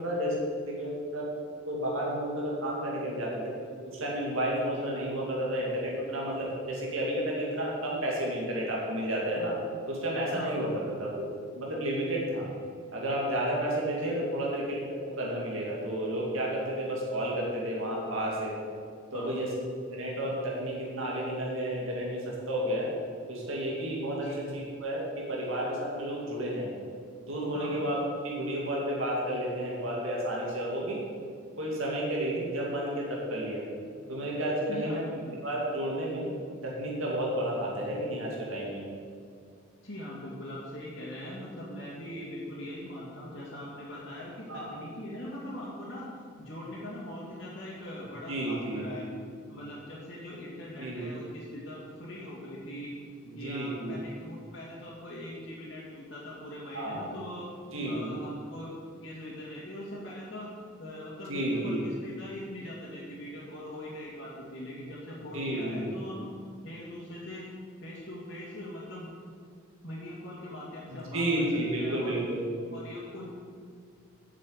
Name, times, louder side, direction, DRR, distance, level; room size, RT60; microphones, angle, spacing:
voice 1, 0.0-1.3 1.7-3.5 3.8-9.6 9.9-11.3 11.5-12.5 12.9-18.5 19.1-19.5 19.9-22.9 23.3-24.3 24.5-26.7 27.3-28.0 28.2-31.0 31.6-33.6 34.1-35.0 35.4-36.3 36.6-38.9 42.1-42.2 44.5-44.7 48.3-48.9 50.8-51.1 53.2-54.0 56.7-57.0 57.7-58.1 61.3-61.8 65.3-65.9 70.9-72.6, right 1 dB, 80° right, -3 dB, 2.4 m, -31 dB
voice 2, 27.5-27.8 34.7-35.4 39.8-49.1 49.5-52.9 53.3-57.5 57.8-60.5 60.8-66.3 66.6-67.5 67.8-69.1 69.8-71.5 71.8-72.2 72.7-73.3, left 1 dB, 60° left, -9 dB, 2.4 m, -41 dB
8.7 x 7.4 x 8.1 m, 2.2 s
head